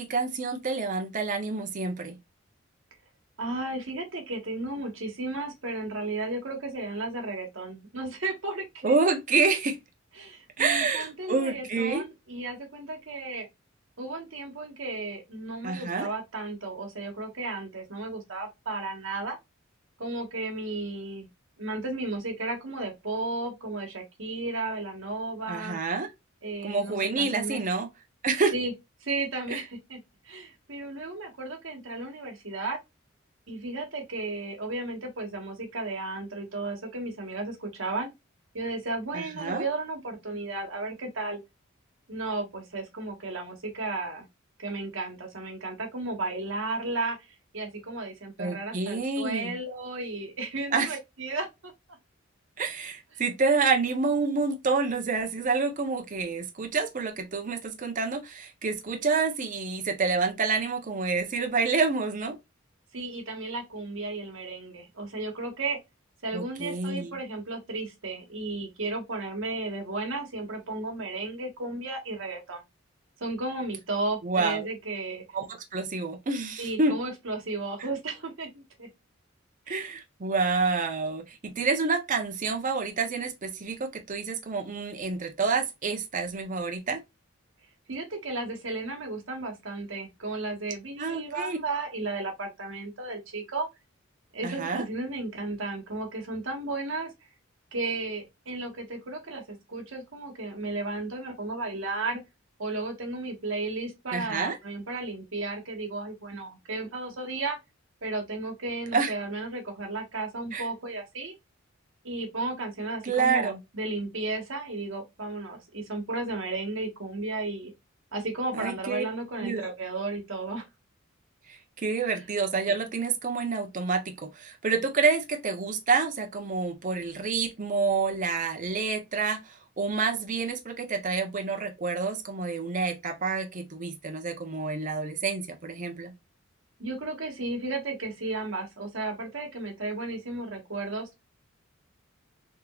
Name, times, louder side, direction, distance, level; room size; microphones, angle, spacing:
voice 1, 0.0-2.2 8.8-9.8 10.6-12.1 15.6-16.1 25.5-26.1 26.6-27.9 28.2-28.5 29.5-29.6 39.1-39.7 48.4-49.5 50.7-50.9 52.6-62.4 66.3-67.1 74.2-74.7 75.3-77.0 79.7-87.0 91.0-91.6 94.4-94.8 104.1-104.6 108.9-109.1 110.5-110.7 113.0-113.6 118.5-119.0 119.4-119.7 121.5-136.1, right 4 dB, 40° right, 0.7 m, -28 dB
voice 2, 3.4-8.9 10.2-13.5 14.0-19.4 20.0-21.3 21.6-25.8 26.4-27.6 28.5-28.7 29.0-32.8 33.5-38.1 38.5-41.4 42.1-44.2 44.6-47.3 47.5-51.7 62.9-65.8 66.2-72.6 73.2-75.2 76.6-78.9 79.7-79.9 87.9-93.7 94.3-97.1 97.7-102.2 102.6-107.6 108.0-111.3 112.0-117.7 118.1-120.7 136.8-141.2, right 2 dB, 70° right, 1.3 m, -34 dB
3.6 x 2.9 x 2.3 m
head